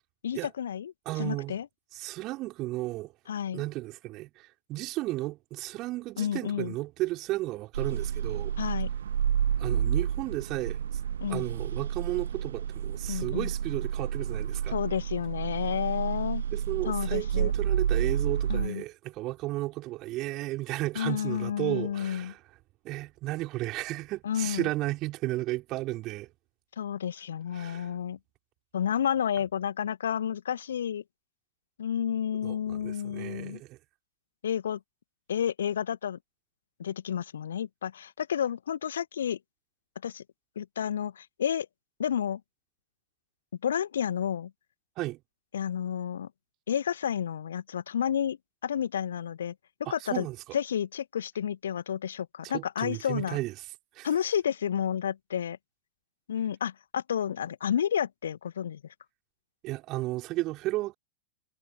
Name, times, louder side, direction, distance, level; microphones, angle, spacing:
voice 1, 0.2-0.9 1.2-1.7 3.3-3.6 6.2-6.7 8.6-8.9 11.2-11.4 13.1-13.5 14.7-16.4 16.9-17.5 18.5-18.8 21.0-22.3 24.2-24.7 26.8-28.2 28.7-31.0 31.8-33.6 34.4-34.8 35.3-36.2 36.8-39.4 40.0-40.2 40.6-41.7 42.0-42.4 43.6-44.5 45.5-46.3 46.7-49.5 49.9-50.3 50.5-53.4 54.0-55.6 56.3-58.8, left 9 dB, 65° left, 2.1 m, -30 dB
voice 2, 1.1-1.6 1.9-3.1 3.5-8.5 9.6-10.8 11.3-14.8 16.5-22.4 22.8-26.3 27.5-27.9 32.4-33.8 45.0-45.2 49.9-50.6 52.4-53.5 53.9-54.1 59.6-60.9, right 18 dB, 40° right, 5.7 m, -34 dB
sound 1, 7.7-18.7, right 8 dB, 65° right, 0.7 m, -30 dB
figure-of-eight pair, 90°, 0 cm